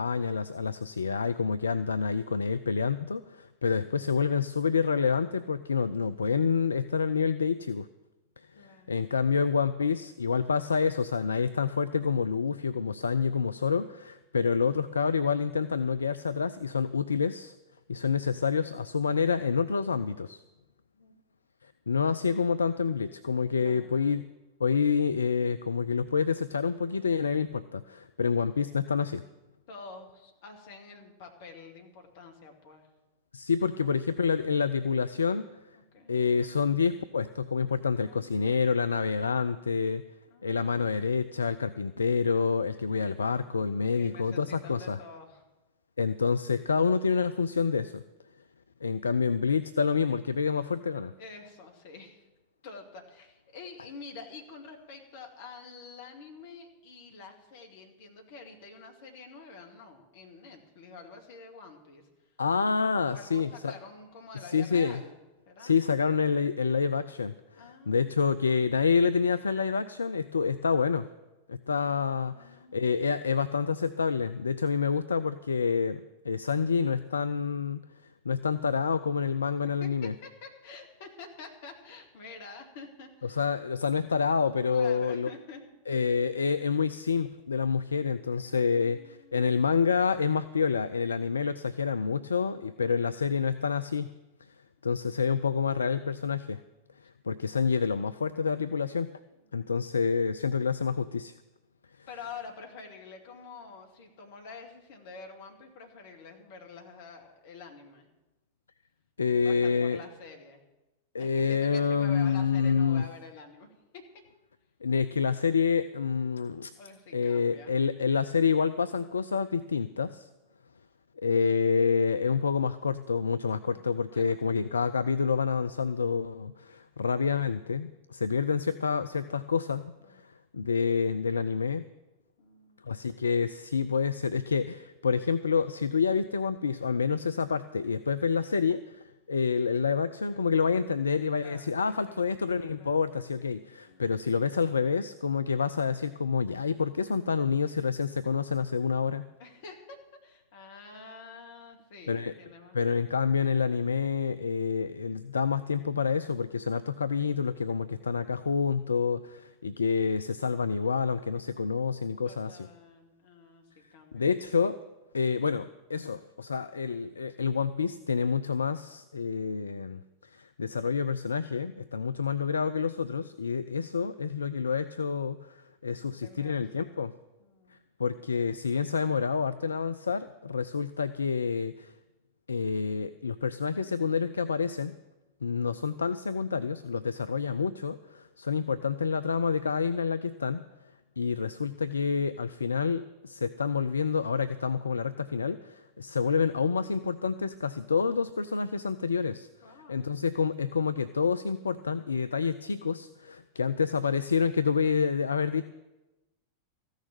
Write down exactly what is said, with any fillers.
a la, a la sociedad y como que andan ahí con él peleando, pero después se vuelven súper irrelevantes porque no, no pueden estar al nivel de Ichigo. En cambio en One Piece igual pasa eso, o sea, nadie es tan fuerte como Luffy, o como Sanji, como Zoro, pero los otros cabros igual intentan no quedarse atrás y son útiles y son necesarios a su manera en otros ámbitos. No así como tanto en Bleach, como que podéis, podéis, eh, como que los puedes desechar un poquito y a nadie le importa, pero en One Piece no es tan así. Todos hacen el papel de importancia, pues. Sí, porque por ejemplo en la, en la tripulación okay. eh, son diez puestos como importantes: el cocinero, la navegante, la mano derecha, el carpintero, el que cuida el barco, el médico, todas esas cosas. Entonces cada uno tiene una función de eso. En cambio en Bleach está lo mismo, el que pega más fuerte gana. Eso, sí, total. Y, y mira, y con respecto al anime y la serie, entiendo que ahorita hay una serie nueva, ¿no? En Netflix, algo así de One Piece. Ah, sí. Sacaron como de la sí, sí. Real, sí, sacaron el, el live action. Ah. De hecho, que nadie le tenía fe al live action, esto, está bueno. Está... Eh, es, es bastante aceptable. De hecho, a mí me gusta porque eh, Sanji no es tan, no es tan tarado como en el manga en el anime. Mira. O sea, o sea, no es tarado, pero lo, eh, es, es muy simp de las mujeres. Entonces, en el manga es más piola. En el anime lo exageran mucho, pero en la serie no es tan así. Entonces se ve un poco más real el personaje. Porque Sanji es de los más fuertes de la tripulación. Entonces siento que le hace más justicia. Pero ahora preferible, como si tomó la decisión de ver One Piece, preferible ver la, el anime. Eh, pasar por la serie. Eh, es que si me veo la serie no voy a ver el anime. Es que la serie, um, sí eh, en, en la serie igual pasan cosas distintas. Eh, es un poco más corto, mucho más corto, porque como que en cada capítulo van avanzando rápidamente. Se pierden cierta, ciertas cosas de, del anime. Así que sí puede ser. Es que, por ejemplo, si tú ya viste One Piece, o al menos esa parte, y después ves la serie, el, el live action, como que lo vayas a entender y vayas a decir, ah, faltó esto, pero no importa, sí, ok. Pero si lo ves al revés, como que vas a decir como, ya, ¿y por qué son tan unidos si recién se conocen hace una hora? Ah, sí. Pero, pero en cambio en el anime eh, da más tiempo para eso, porque son hartos capítulos que como que están acá juntos y que se salvan igual, aunque no se conocen y cosas así. Ah, sí, cambia. De hecho, eh, bueno, eso, o sea, el, el One Piece tiene mucho más eh, desarrollo de personaje, está mucho más logrado que los otros, y eso es lo que lo ha hecho eh, subsistir en el tiempo. Porque si bien se ha demorado harto en avanzar, resulta que eh, los personajes secundarios que aparecen no son tan secundarios, los desarrolla mucho, son importantes en la trama de cada isla en la que están, y resulta que al final se están volviendo, ahora que estamos como en la recta final, se vuelven aún más importantes casi todos los personajes anteriores. Entonces es como que todos importan, y detalles chicos que antes aparecieron que tú puedes haber dicho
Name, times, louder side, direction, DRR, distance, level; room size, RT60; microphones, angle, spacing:
voice 1, 0.0-7.9 8.6-17.5 17.9-20.4 21.9-24.2 24.6-29.2 33.3-35.5 36.1-40.0 40.4-45.0 46.0-48.0 48.8-51.1 62.4-63.7 64.3-65.0 65.6-67.3 67.6-71.1 71.5-77.8 78.3-80.1 83.2-85.3 85.9-94.1 94.8-96.6 97.2-99.2 99.5-101.3 109.2-110.0 111.1-113.0 114.8-116.7 117.1-120.3 121.2-129.8 130.5-131.9 132.9-149.2 152.1-152.3 152.7-162.7 164.1-164.8 165.1-170.0 170.3-175.6 175.8-177.1 178.0-181.9 182.5-185.0 185.4-190.6 191.2-205.6, left 5 dB, 75° left, 12 dB, 0.3 m, -28 dB
voice 2, 8.6-9.1 20.9-21.2 23.5-24.2 29.7-32.9 33.7-33.9 35.9-36.2 38.1-38.6 40.3-40.7 43.9-45.4 51.2-52.2 52.6-62.1 63.1-65.2 65.5-65.8 67.5-68.4 72.3-73.3 79.6-83.4 84.7-85.7 88.3-89.5 92.5-93.1 102.1-108.1 109.4-110.6 111.2-114.3 116.8-117.9 123.6-124.7 130.0-130.2 132.4-133.0 140.3-140.9 141.4-142.2 142.7-143.1 143.9-144.2 149.4-153.0 162.2-164.3 176.0-176.9 177.4-177.8 199.6-200.2, left 4 dB, 55° left, 2 dB, 2.1 m, -48 dB
14.5 x 6.5 x 9.1 m, 1.0 s
figure-of-eight pair, 90°, 0 cm